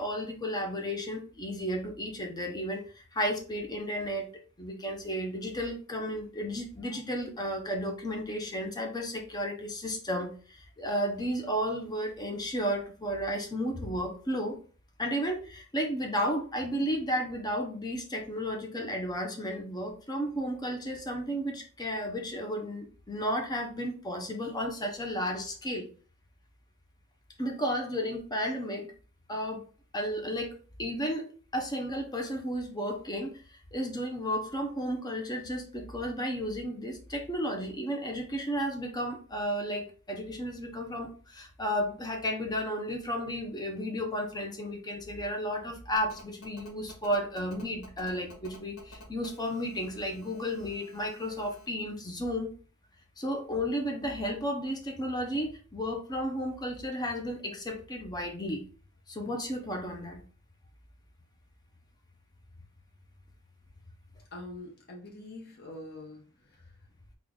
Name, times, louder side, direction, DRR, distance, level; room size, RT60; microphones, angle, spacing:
voice 1, 0.0-4.3 4.6-14.6 15.0-25.9 27.4-28.9 29.3-29.6 29.9-52.5 53.2-58.6 59.1-60.2, equal, 20° left, 2 dB, 0.6 m, -33 dB
Telephone, 46.0-51.7, left 1 dB, 85° left, 1.2 m, -52 dB
voice 2, 64.3-66.7, left 2 dB, 45° left, -2 dB, 0.9 m, -45 dB
3.7 x 2.3 x 3.6 m, 0.40 s
head